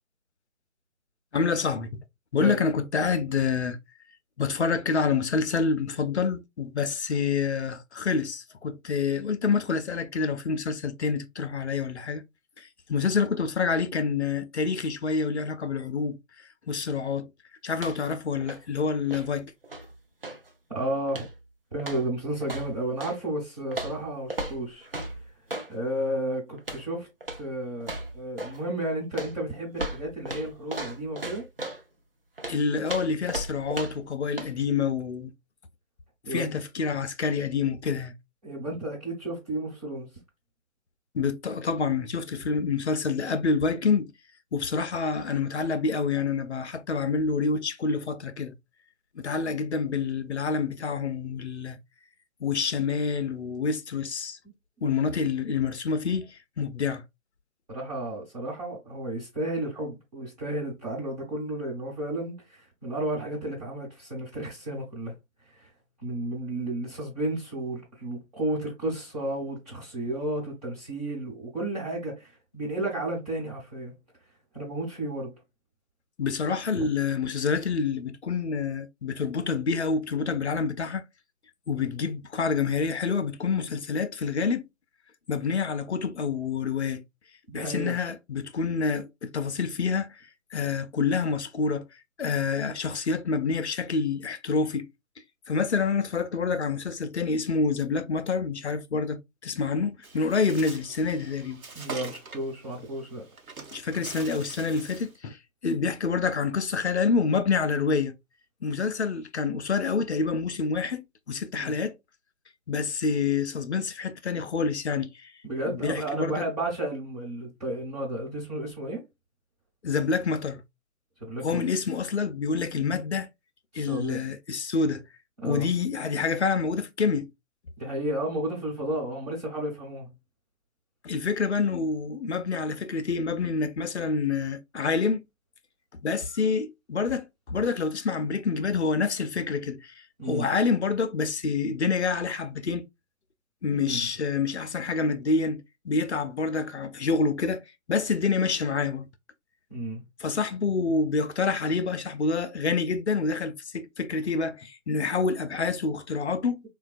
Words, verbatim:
عامله يا صاحبي. بقول لك انا كنت قاعد آه، بتفرج كده على مسلسل مفضل بس آه، خلص، فكنت آه، قلت اما ادخل اسالك كده لو في مسلسل تاني تقترحه عليا ولا حاجه. المسلسل اللي كنت بتفرج عليه كان آه، تاريخي شويه وليه علاقه بالحروب والصراعات. مش عارف لو تعرفه ولا لأ، اللي هو الفايكنج. اه، فعلا ده مسلسل جامد أوي، أنا عارفه بس صراحة ما شفتوش. آه كنت شفت آه آه المهم يعني أنت أنت بتحب الحاجات اللي هي الحروب القديمة وكده. اللي اه اللي فيها الصراعات وقبائل قديمه وفيها يبقى تفكير عسكري قديم وكده يعني. يبقى أنت أكيد شفت جيم اوف ثرونز. بالط- طبعا شفت الفيلم المسلسل ده قبل الفايكنج، وبصراحه انا متعلق بيه قوي يعني. انا ب- حتى بعمل له ريوتش كل فتره كده. متعلق جدا بال- بالعالم بتاعهم وال- والشمال وويستروس والمناطق ال- المرسومة فيه مبدعة. صراحة صراحة هو يستاهل الحب ويستاهل التعلق ده كله، لأن هو فعلا من أروع الحاجات اللي اتعملت في السنة في تاريخ السينما كلها. من من السسبنس وقوة القصة والشخصيات والتمثيل وكل حاجة، بينقلك عالم تاني حرفيا. أنا بموت فيه برضه. بصراحة المسلسلات اللي بتكون بتربطك بيها وبتربطك بالعالم بتاعها وبتجيب قاعدة جماهيرية حلوة بتكون مسلسلات في الغالب مبنية على كتب أو روايات، دي بحيث حقيقة. إنها بتكون التفاصيل فيها آه، كلها مذكورة، آه، شخصيات مبنية بشكل احترافي. فمثلا أنا اتفرجت برضك على مسلسل تاني اسمه ذا بلاك ماتر، مش عارف برضك تسمع عنه، من قريب نزل السنة دي تقريبا. لا مشفتوش معرفوش لا. مش فاكر السنة دي أو السنة اللي فاتت. بيحكي برضك عن قصة خيال علمي ومبني على رواية. المسلسل كان قصير قوي، تقريبا موسم واحد وست حلقات، بس سسبنس في حتة تانية خالص يعني. بجد أنا بيحكي أنا بحب برضك بعشق الم- الط- النوع ده. قلت اسمه اسمه إيه؟ ذا بلاك ماتر. هو من شبلكمة. اسمه أصلا بيقول لك المادة السعودية. ال- السوداء، اه، ودي دي حاجة فعلا موجودة في الكيمياء. دي حقيقة. اه، موجودة في الفضاء، هم لسه بيحاولوا يفهموها. الفكرة بقى إنه مبني على فكرة إيه، مبني إنك مثلا عالم، بس برضك برضك لو تسمع عن بريكنج باد هو نفس الفكرة كده. هو امم. عالم برضك بس الدنيا جاية عليه حبتين، امم. مش مش أحسن حاجة ماديا، بيتعب برضك في شغله وكده، بس الدنيا ماشية معاه برضه. امم. فصاحبه بيقترح عليه بقى، صاحبه ده غني جدا ودخل في سك- فكرة ايه بقى، انه يحول ابحاثه واختراعاته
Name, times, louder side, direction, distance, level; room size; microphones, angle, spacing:
voice 1, 1.3-1.9 2.3-3.8 4.4-12.2 12.6-16.2 16.7-17.3 17.6-19.5 32.5-35.3 36.3-38.1 41.1-44.1 44.5-48.5 49.2-51.8 52.4-54.4 54.8-57.0 76.2-81.0 81.7-84.6 85.3-87.0 87.5-90.2 90.5-91.9 92.2-94.9 95.5-101.6 103.7-105.4 105.6-108.1 108.6-112.0 112.7-115.3 115.7-116.5 119.8-120.6 121.4-123.3 123.7-125.0 125.4-127.3 131.0-135.2 136.0-142.9 143.6-149.1 150.2-156.6, left 5 dB, 55° left, 0.5 m, -27 dB
walking with slippers, 17.7-18.2 18.4-20.5 21.1-21.4 21.8-23.2 23.7-25.7 26.6-26.9 27.2-27.5 27.8-28.6 29.1-31.8 32.4-34.1 34.4-34.5, right 1 dB, 45° right, 0.5 m, -36 dB
voice 2, 20.7-21.3 21.7-24.8 25.7-27.1 27.4-31.5 36.3-36.5 38.4-40.1 57.7-65.1 65.5-65.6 66.0-73.9 74.5-75.4 76.8-76.9 87.5-88.0 101.7-103.3 111.5-111.8 115.4-119.0 121.2-121.6 123.7-124.3 125.4-125.7 127.8-130.1 140.2-140.5 143.7-144.0 149.7-150.0, right 1 dB, 30° right, 1.2 m, -32 dB
Bird, 100.0-105.2, right 4 dB, 85° right, 1.0 m, -43 dB
3.8 x 2.2 x 2.4 m
figure-of-eight pair, 160°, 41 cm